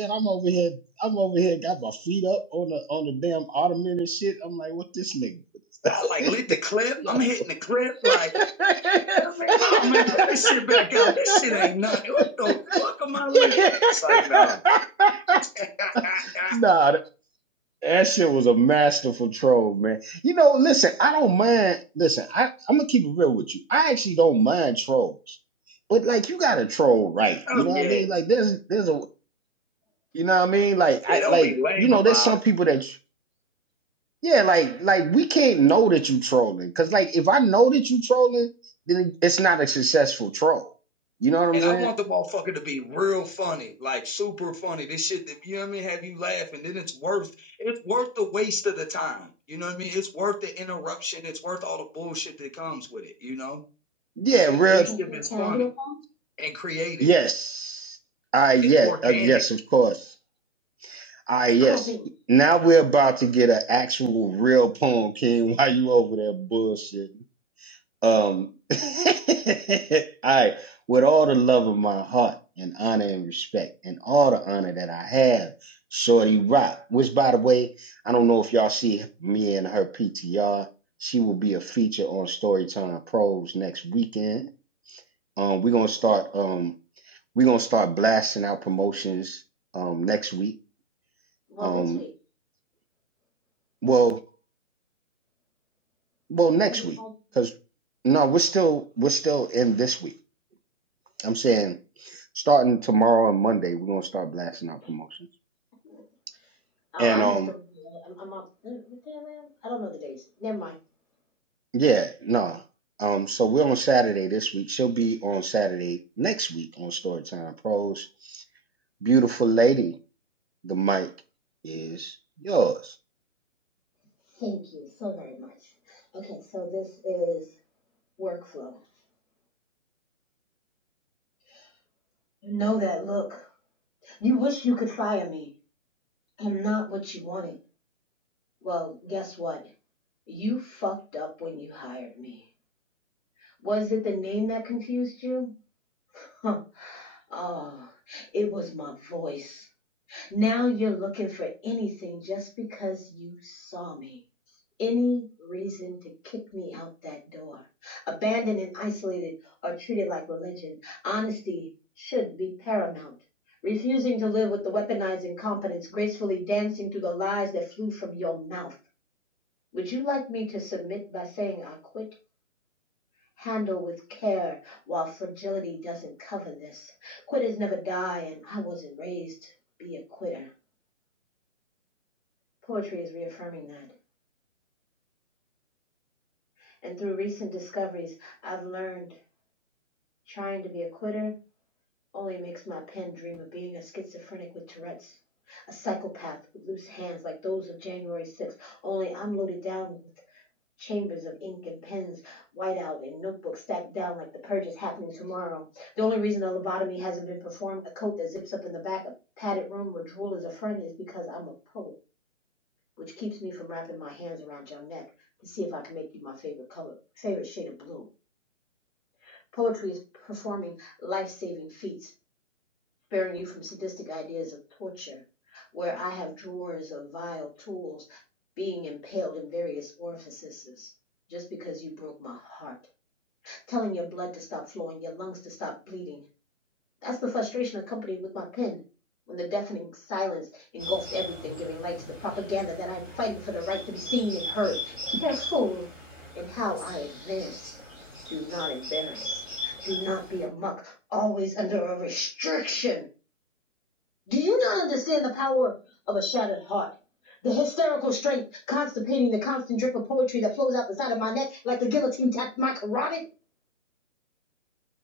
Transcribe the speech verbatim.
And I'm over here, I'm over here, got my feet up on the on the damn ottoman and shit. I'm like, what this nigga? I like lit the clip. I'm hitting the clip like, oh man, let me sit back out. This shit ain't nothing. What the fuck am I looking at? It's like, nah. nah, that, that shit was a masterful troll, man. You know, listen, I don't mind. Listen, I, I'm gonna keep it real with you. I actually don't mind trolls, but like, you gotta troll right. You know oh, what yeah. I mean? Like, there's there's a, you know what I mean? Like, I, like you know, there's some people that. Yeah, like like we can't know that you trolling, because like if I know that you trolling, then it's not a successful troll. You know what I'm and saying? And I want the motherfucker to be real funny, like super funny. This shit that, you know what I mean, have you laughing. Then it's worth it's worth the waste of the time. You know what I mean? It's worth the interruption. It's worth all the bullshit that comes with it. You know? Yeah, real. It's funny and creative. Yes, I uh, yes, uh, yes, of course. Ah, yes. Now we're about to get an actual real poem, King, while you over there bullshitting. Um, all right. With all the love of my heart and honor and respect and all the honor that I have, Shorty Rock, which, by the way, I don't know if y'all see me and her P T R. She will be a feature on Storytime Pros next weekend. Um, we're gonna start. Um, we're gonna start blasting out promotions um next week. Um, well, well, next week, because no, we're still we're still in this week. I'm saying, starting tomorrow and Monday, we're gonna start blasting out promotions. Oh, and um, I'm, I'm up, I don't know the days. Never mind. Yeah, no. Um, so we're on Saturday this week. She'll be on Saturday next week on Storytime Pros. Beautiful lady, the mic is yours. Thank you so very much. Okay, so this is workflow. You know that look. You wish you could fire me. I'm not what you wanted. Well, guess what? You fucked up when you hired me. Was it the name that confused you? Oh, it was my voice. Now you're looking for anything just because you saw me. Any reason to kick me out that door. Abandoned and isolated or treated like religion. Honesty should be paramount. Refusing to live with the weaponized incompetence, gracefully dancing through the lies that flew from your mouth. Would you like me to submit by saying I quit? Handle with care while fragility doesn't cover this. Quitters never die, and I wasn't raised to be a quitter. Poetry is reaffirming that. And through recent discoveries, I've learned trying to be a quitter only makes my pen dream of being a schizophrenic with Tourette's, a psychopath with loose hands like those of January sixth, only I'm loaded down with chambers of ink and pens, whiteout and notebooks stacked down like the purge is happening tomorrow. The only reason a lobotomy hasn't been performed, a coat that zips up in the back, a padded room where drool is a friend, is because I'm a poet, which keeps me from wrapping my hands around your neck to see if I can make you my favorite color, favorite shade of blue. Poetry is performing life-saving feats, sparing you from sadistic ideas of torture, where I have drawers of vile tools being impaled in various orifices, just because you broke my heart. Telling your blood to stop flowing, your lungs to stop bleeding. That's the frustration accompanied with my pen, when the deafening silence engulfed everything, giving light to the propaganda that I'm fighting for the right to be seen and heard. Careful in how I advance. Do not embarrass. Do not be a muck, always under a restriction. Do you not understand the power of a shattered heart? The hysterical strength, constipating the constant drip of poetry that flows out the side of my neck like the guillotine tapped my carotid?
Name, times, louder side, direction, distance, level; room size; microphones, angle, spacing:
voice 1, 0.0-5.4 6.2-6.6 7.0-7.2 8.0-12.0 12.5-12.8 13.3-15.5 15.9-17.0 17.8-25.4 25.9-29.1 30.1-33.0 34.2-38.5 38.9-40.7 41.2-41.9 54.2-54.9 57.0-58.0 58.3-60.1 60.8-61.9 62.3-67.1 67.6-67.8 68.0-80.7 81.0-84.5 84.9-85.0 85.4-86.7 87.4-89.4 89.7-90.5 91.6-92.0 93.8-94.2 96.3-97.0 97.4-97.5 98.0-100.1 101.2-105.1 107.0-107.5 111.7-112.6 113.0-118.4 119.0-120.0 120.6-121.1 121.6-122.2 122.4-122.9, right 4 dB, 55° right, 0.6 m, -22 dB
voice 2, 5.8-8.3 9.1-13.5 13.9-14.6 15.6-16.6 27.5-28.1 31.1-32.3 41.5-53.6 54.5-55.7 56.4-57.1 58.8-59.4, left 3 dB, 75° left, 1.4 m, -28 dB
voice 3, 54.9-56.0 61.6-62.1 91.5-92.1 96.7-97.1 104.8-104.9 105.8-106.0 106.9-110.8 124.4-125.5 125.9-127.4 128.2-128.8 131.5-131.7 132.4-133.5 134.0-135.5 136.4-137.5 138.6-139.6 140.3-142.4 143.4-145.5 146.1-149.7 150.1-154.2 154.8-156.0 156.2-161.7 162.0-163.1 163.6-168.7 169.7-172.1 173.4-179.5 179.8-180.5 182.7-183.9 186.6-189.1 190.3-191.3 192.1-195.2 195.5-200.0 200.3-200.4 200.8-209.0 209.4-211.9 213.0-215.0 215.4-218.0 219.2-222.1 223.1-225.2 225.5-228.2 228.6-230.9 231.3-232.7 233.4-236.2 237.0-238.8 239.3-245.9 246.3-247.7 248.3-253.1 254.3-255.7 256.1-256.9 257.2-263.2, left 2 dB, 15° left, 2.2 m, -31 dB
Bird, 240.8-250.4, left 1 dB, ahead, 2.5 m, -38 dB
6.9 x 4.0 x 3.5 m
figure-of-eight pair, 145°, 39 cm